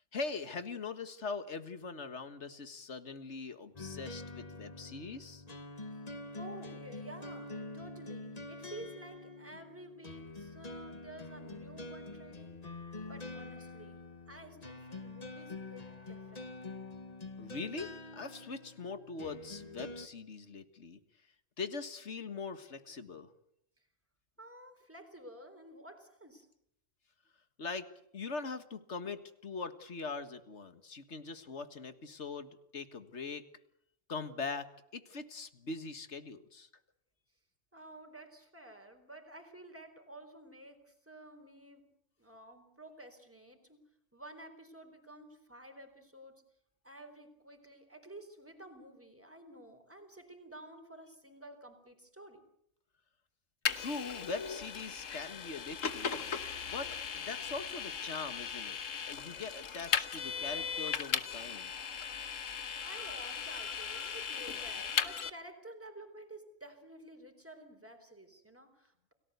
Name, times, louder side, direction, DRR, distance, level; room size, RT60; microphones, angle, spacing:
voice 1, 0.1-5.4 12.9-13.1 17.4-21.0 21.6-23.3 27.6-27.9 28.1-33.5 34.1-36.7 53.7-56.3 56.7-58.8 59.1-61.7, left 4 dB, 60° left, 11 dB, 1.9 m, -42 dB
sound 1, 3.8-20.1, left 2 dB, 30° left, 1.4 m, -46 dB
voice 2, 6.4-12.6 13.1-16.6 24.4-26.5 37.7-41.8 42.2-43.8 44.1-46.4 46.8-52.4 62.8-69.1, right 1 dB, 10° right, 6 dB, 4.0 m, -52 dB
Vehicle, 53.7-65.3, left 7 dB, 75° left, 1.6 m, -37 dB
30.0 x 18.5 x 8.2 m, 0.76 s
omnidirectional pair, 1.3 m